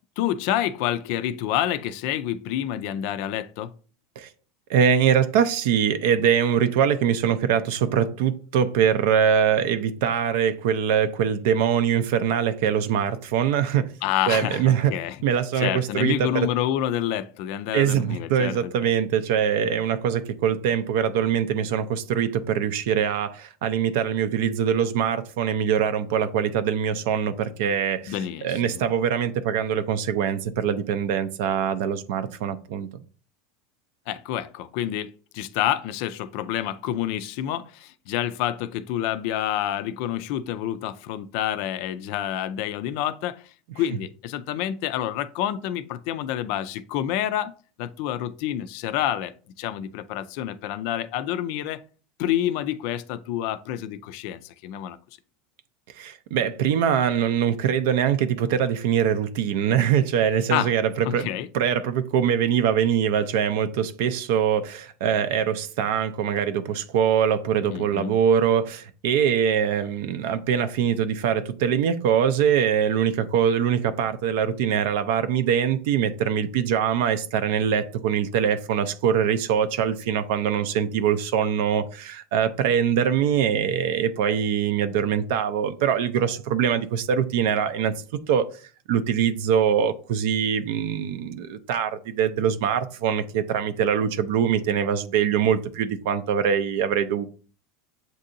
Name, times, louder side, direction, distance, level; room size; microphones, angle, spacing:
voice 1, 0.2-3.7 14.0-15.2 15.5-18.6 18.8-18.9 28.1-28.8 34.1-43.4 43.8-47.5 47.8-51.8 52.2-55.0 60.5-60.7 61.0-61.5 67.7-68.1, left 11 dB, 60° left, 0.3 m, -28 dB
voice 2, 4.7-13.9 14.3-14.9 15.2-16.3 17.7-28.2 28.4-32.9 56.0-87.9 88.3-88.5 88.9-97.2, right 8 dB, 70° right, 0.4 m, -23 dB
7.5 x 2.7 x 2.6 m
supercardioid pair, 135°, 0 cm